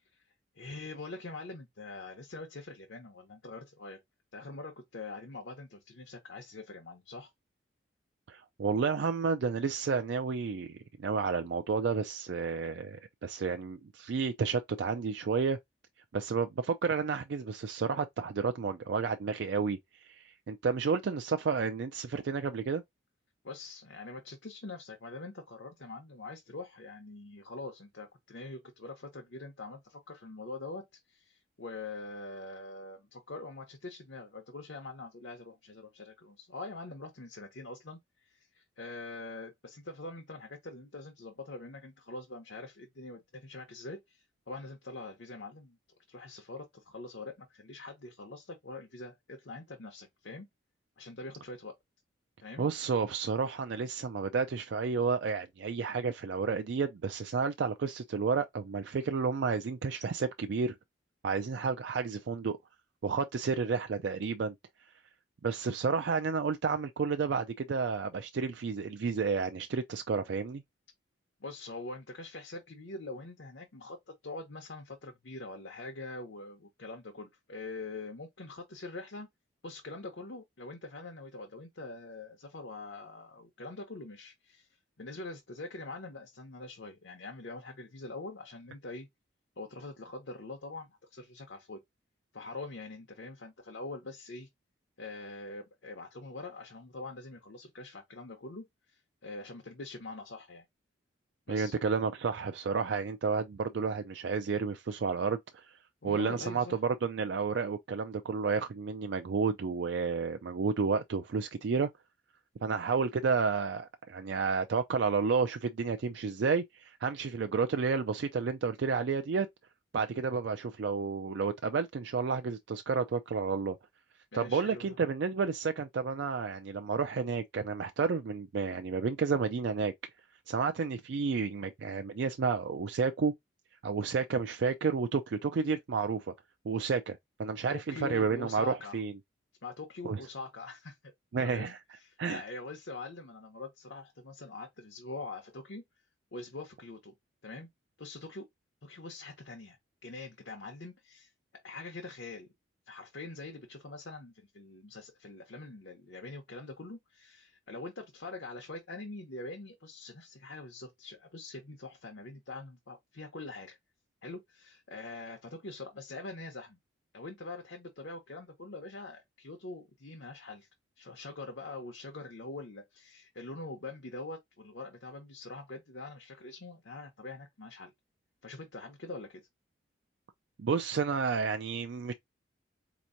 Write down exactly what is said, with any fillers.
ايه بقول لك يا معلم، انت لسه ناوي تسافر اليابان ولا انت غيرت رايك؟ انت اخر مره كنت قاعدين مع بعض انت قلت لي نفسك عايز تسافر يا معلم، صح؟ والله يا محمد انا لسه ناوي ناوي على الموضوع ده، بس بس يعني في تشتت عندي شويه. بس ب- بفكر ان انا احجز، بس الصراحه التحضيرات موج- واجعه دماغي قوي. انت مش قلت ان السفر ان انت سافرت هناك قبل كده؟ بص يعني ما تشتتش نفسك، ما دام انت قررت يا معلم وعايز تروح يعني خلاص. انت كنت ناوي وكنت بقالك فتره كبيره انت عمال تفكر في الموضوع دوت وتفكر وما تشتتش دماغك. انت كل شويه يا معلم هتقول لي عايز اروح مش عايز اروح مش عايز اروح. اه يا معلم رحت من سنتين اصلا. آه بس انت طبعا انت من الحاجات اللي انت لازم تظبطها بما انك انت خلاص بقى مش عارف ايه الدنيا والدنيا تمشي معاك ازاي. طبعا لازم تطلع الفيزا يا معلم، تروح السفاره تخلص اوراق، ما تخليش حد يخلص لك ورق الفيزا، اطلع انت بنفسك، فاهم؟ عشان ده بياخد شويه وقت، فاهم؟ بص، هو بصراحه انا لسه ما بداتش في اي وق... يعني اي حاجه في الاوراق ديت، بس سالت على قصه الورق. اما الفكره اللي هم عايزين كشف حساب كبير، وعايزين حاج- حجز فندق وخط سير الرحله تقريبا. بس بصراحة يعني أنا قلت أعمل كل ده بعد كده أبقى أشتري الفيزا الفيزا يعني أشتري التذكرة، فاهمني؟ بص هو انت كشف حساب كبير لو انت هناك مخطط تقعد مثلا فتره كبيره ولا حاجه و- والكلام ده كله. اه، ممكن خط سير رحله. بص الكلام ده كله لو انت فعلا ناوي تقعد، لو انت سفر و- والكلام ده كله مش بالنسبه للتذاكر يا معلم، لا استنى عليها شويه. يعني اعمل اول حاجه الفيزا الاول، عشان انت ايه، لو اترفضت لا قدر الله طبعا هتخسر فلوسك على الفاضي. فحرام يعني، انت فاهم؟ فانت في الاول بس ايه، اه، ابعت لهم الورق عشان هم طبعا لازم يخلصوا الكشف على الكلام ده كله. اه، عشان ما تلبسش بمعنى صح يعني. هي أنت بس كلامك صح بصراحة. يعني أنت واحد برضو، الواحد مش عايز يرمي فلوسه على الأرض. واللي أنا اه ايوه سمعته صح. برضو إن الأوراق والكلام ده كله هياخد مني مجهود ومجهود ووقت وفلوس كتيرة. فأنا هحاول كده، يعني أتوكل على الله وأشوف الدنيا هتمشي إزاي. همشي في الإجراءات اللي هي البسيطة اللي أنت قلت لي عليها ديت. بعد كده ببقى أشوف، لو لو اتقبلت إن شاء الله أحجز التذكرة وأتوكل على الله. طب ماشي بقول لك حلو إيه، ده. انت بالنسبه للسكن، طب انا يعني لما اروح هناك انا محتار من يعني ما بين كذا مدينه هناك. سمعت ان في مك- مدينه اسمها اوساكو او اوساكا، مش فاكر، وطوكيو. طوكيو دي معروفه، واوساكا، فانا مش عارف ايه طوكيو الفرق ما بينهم، اروح واوساكا. فين؟ اسمها طوكيو أوس- واوساكا. تمام. لا هي بص يا معلم، انا لما رحت صراحه رحت مثلا قعدت في اسبوع في طوكيو واسبوع في كيوتو، تمام. بص طوكيو، طوكيو بص حته تانية جنان كده يا معلم، حاجه كده خيال. حرفيا زي اللي بتشوفها مثلا في في المسلسل في الافلام ال- الياباني والكلام ده كله. لو انت بتتفرج على شويه انمي الياباني، بص نفس الحاجه بالظبط. ش- بص يا ابني تحفه، المباني بتاعهم فيها كل حاجه حلو. آه فطوكيو صراحه بس عيبها ان هي زحمه. لو انت بقى بتحب الطبيعه والكلام ده كله يا باشا، كيوتو دي ملهاش حل. ش- شجر بقى، والشجر اللي هو ال- اللي لونه بامبي دوت، والورق بتاع بامبي الصراحه بجد ده انا مش فاكر اسمه، ده الطبيعه هناك ملهاش حل. فشوف انت حابب كده ولا كده. بص انا يعني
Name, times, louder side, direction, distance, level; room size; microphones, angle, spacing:
voice 1, 0.6-4.0 4.3-7.3 23.4-45.8 46.1-50.5 51.0-51.7 52.4-52.7 71.4-79.3 79.6-89.1 89.6-91.8 92.3-94.5 95.0-100.6 101.5-101.8 106.0-106.8 124.3-125.0 137.7-139.0 139.6-141.0 141.4-145.8 146.3-147.1 147.4-147.7 148.0-148.5 148.8-149.8 150.0-151.3 151.6-152.5 152.9-163.8 164.2-166.8 167.1-170.7 171.0-177.9 178.4-179.4, left 3 dB, 75° left, 0.8 m, -44 dB
voice 2, 8.3-15.6 16.1-22.8 52.6-60.7 61.2-62.6 63.0-64.5 65.4-70.6 101.5-105.7 106.0-111.9 112.6-119.5 119.9-123.8 124.3-129.9 130.5-133.3 133.8-136.3 136.7-139.1 140.0-140.2 141.3-141.8 142.2-142.4 180.6-182.1, right 5 dB, 70° right, 0.4 m, -31 dB
4.3 x 3.0 x 2.5 m
head